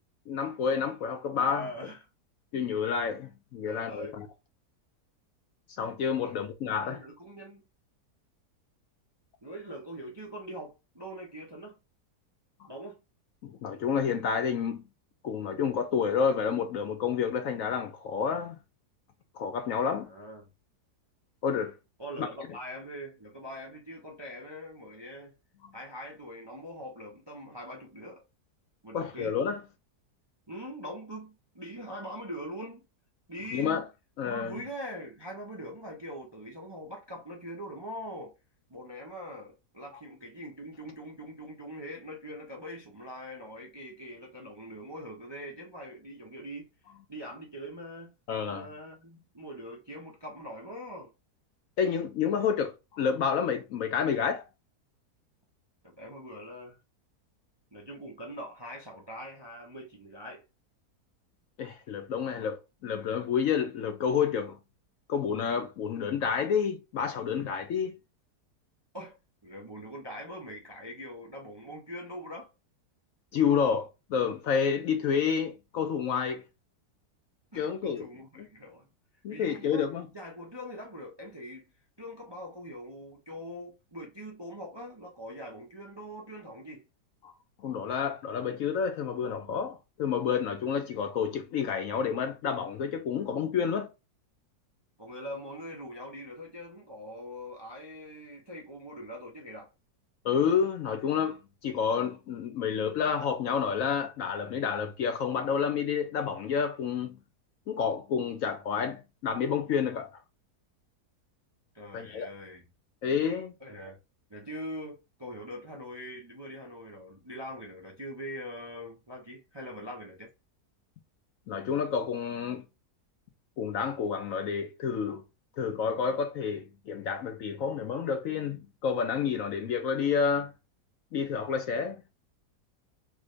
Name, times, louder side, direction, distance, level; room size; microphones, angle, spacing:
voice 1, 0.3-1.7 2.5-4.3 5.8-7.0 12.6-12.7 13.4-14.8 15.2-18.6 19.4-20.1 21.4-21.7 22.2-22.3 28.9-29.6 33.5-33.8 34.2-34.6 48.3-48.7 51.8-54.4 61.6-64.6 65.1-68.0 73.3-76.4 77.5-78.1 79.2-80.1 87.2-87.3 87.6-93.9 100.2-107.2 107.7-110.1 111.9-112.3 113.0-113.5 121.5-122.6 123.6-125.2 125.6-130.5 131.1-132.1, left 7 dB, 65° left, 0.9 m, -29 dB
voice 2, 1.5-2.0 3.6-4.2 6.2-6.4 6.8-7.6 9.4-11.7 12.7-13.0 19.9-20.5 22.0-25.3 25.7-28.2 28.8-29.4 30.5-32.8 33.3-33.8 34.2-38.3 38.7-46.7 47.1-48.1 48.5-51.1 55.8-56.8 57.7-60.4 68.9-69.2 69.4-72.5 77.5-78.9 79.3-79.9 80.1-81.6 82.0-86.8 95.0-99.7 111.7-112.6 113.6-114.0 114.3-120.3, equal, 30° right, 0.5 m, -42 dB
3.6 x 3.2 x 2.4 m
omnidirectional pair, 1.7 m